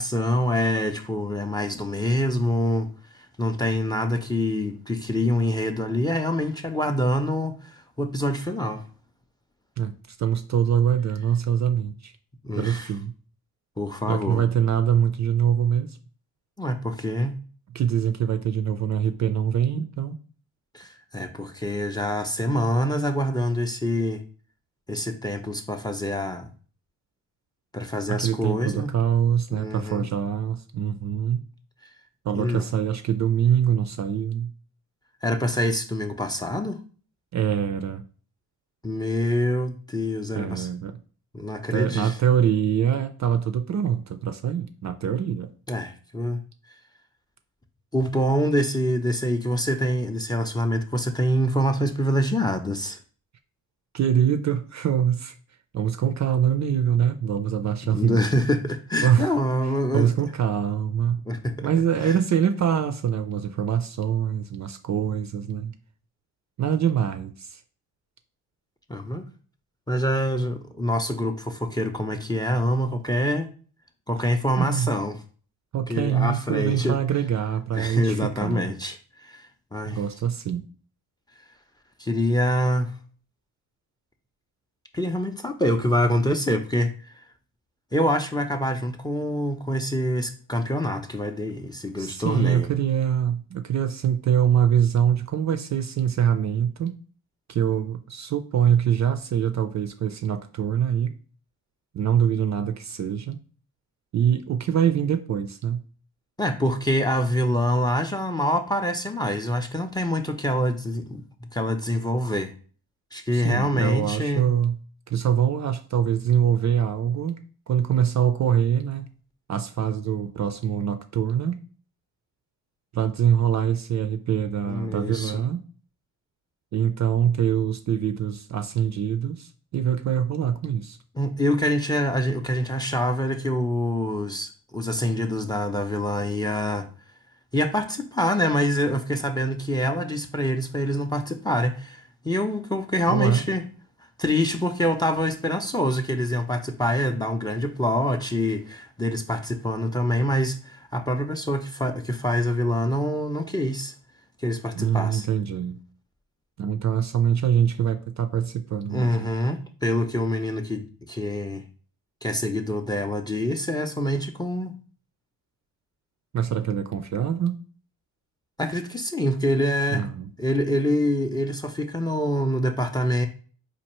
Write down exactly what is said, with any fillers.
ação é, tipo, é mais do mesmo, não tem nada que, que crie um enredo ali, é realmente aguardando o episódio final. É, estamos todos aguardando ansiosamente pelo fim. Por favor. Já que não vai ter nada muito de novo mesmo. Não é porque... O que dizem que vai ter de novo no R P não vem, então... É, porque já há semanas aguardando esse, esse Templos para fazer a... para fazer Aquele as coisas. Tempo do caos, né? Uhum. Pra forjar. Uhum. Falou hum. que ia sair, acho que domingo, não saiu. Era pra sair esse domingo passado? Era. Meu Deus, era, era. Pra... Não acredito. Na teoria, tava tudo pronto pra sair. Na teoria. É. O bom desse, desse aí que você tem, desse relacionamento, que você tem informações privilegiadas. Querido, vamos, vamos com calma no nível, né? Vamos abaixar o nível. Não, vamos com calma. Mas ainda assim ele passa, né? Algumas informações, umas coisas, né? Nada demais. Uhum. Mas já, já, o nosso grupo fofoqueiro, como é que é, ama qualquer, qualquer informação. Uhum. Ok, à frente. Para agregar, para exatamente. Ai. Gosto assim. Queria... Queria realmente saber o que vai acontecer, porque eu acho que vai acabar junto com, com esse, esse campeonato que vai ter, esse grande Sim, torneio. Eu queria, eu queria assim, ter uma visão de como vai ser esse encerramento, que eu suponho que já seja talvez com esse Nocturne aí. Não duvido nada que seja. E o que vai vir depois, né? É, porque a vilã lá já mal aparece mais. Eu acho que não tem muito o que ela, que ela desenvolver. Acho que Sim, realmente... Eu acho que só vão, acho que talvez desenvolver algo quando começar a ocorrer, né? As fases do próximo Nocturne. Pra desenrolar esse R P da, da vilã. Então ter os devidos acendidos. E ver o que vai rolar com isso. E o que a gente, a, o que a gente achava era que os, os acendidos da, da vilã ia, ia participar, né? Mas eu fiquei sabendo que ela disse pra eles, pra eles não participarem. E eu, eu fiquei realmente Ué. triste, porque eu tava esperançoso que eles iam participar, ia dar um grande plot deles participando também, mas a própria pessoa que, fa, que faz a vilã não, não quis que eles participassem. Hum, entendi. Então é somente a gente que vai estar participando. Uhum. Pelo que o menino que, que, que é seguidor dela disse, é somente com... Mas será que ele é confiável? Acredito que sim, porque ele é... Uhum. Ele, ele, ele só fica no, no departamento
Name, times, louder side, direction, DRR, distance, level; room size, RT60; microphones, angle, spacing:
voice 1, 0.0-2.9 3.1-8.8 12.4-12.9 13.8-14.4 16.6-17.4 20.7-24.2 24.9-26.5 27.7-28.9 29.5-30.1 32.3-32.7 35.2-36.8 38.8-40.7 41.3-42.2 45.7-46.4 47.9-53.0 57.8-60.1 61.3-61.7 62.0-62.2 68.9-69.2 69.9-73.5 74.1-75.2 75.9-77.0 77.7-80.0 82.0-82.9 84.9-87.1 87.9-92.7 106.4-112.5 113.1-114.5 124.7-125.4 131.2-136.9 137.5-143.6 144.2-153.9 154.4-155.2 158.9-161.6 162.2-164.7 168.6-170.0 170.4-173.3, equal, 10° left, 7 dB, 0.5 m, -25 dB
voice 2, 9.8-12.1 12.6-13.1 14.1-16.0 17.7-20.2 28.1-31.4 32.2-34.5 37.3-38.0 40.3-41.0 41.7-45.5 53.9-55.3 55.7-58.2 59.0-59.3 59.9-61.2 61.6-65.7 66.6-67.6 74.6-74.9 75.7-78.7 79.9-80.6 92.0-97.0 97.5-101.1 101.9-103.4 104.1-105.8 113.3-114.8 115.1-117.4 117.7-119.1 119.5-121.6 122.9-125.6 126.7-131.0 143.1-143.4 154.7-155.8 156.6-159.3 166.3-167.6 169.9-170.3, right 9 dB, 40° right, 9 dB, 0.4 m, -24 dB
4.3 x 2.5 x 3.0 m, 0.41 s
supercardioid pair, 55°, 42 cm